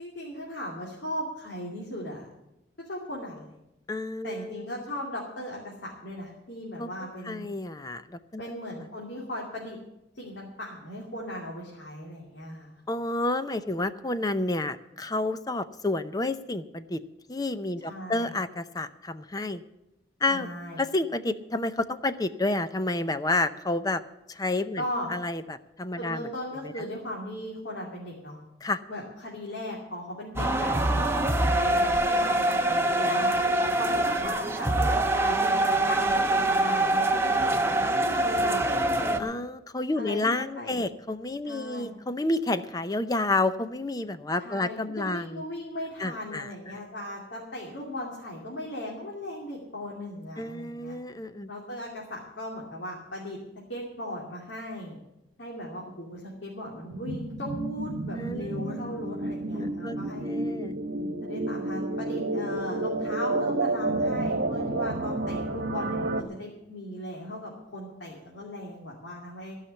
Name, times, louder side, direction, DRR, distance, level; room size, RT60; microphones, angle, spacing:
voice 1, 0.0-2.3 2.8-3.5 4.2-7.5 8.4-9.8 10.1-12.7 17.8-18.3 20.3-20.8 24.8-25.1 25.9-28.4 28.9-33.3 33.8-39.2 40.0-40.9 41.4-41.9 44.4-51.0 51.5-53.4 53.7-55.0 55.4-60.3 61.2-69.6, left 1 dB, 75° left, -4 dB, 2.7 m, -37 dB
voice 2, 3.9-4.6 6.8-8.4 12.9-17.0 17.3-19.6 20.2-20.5 20.8-24.0 24.3-24.8 25.1-26.3 28.6-28.8 39.2-45.4 46.0-46.5 50.4-51.5 58.1-58.9 59.4-60.8, left 2 dB, 20° left, 12 dB, 0.6 m, -30 dB
sound 1, 30.4-39.2, right 1 dB, 15° right, 0.8 m, -24 dB
sound 2, 56.9-66.2, right 2 dB, 75° right, 1.2 m, -30 dB
16.0 x 5.8 x 10.0 m, 0.92 s
head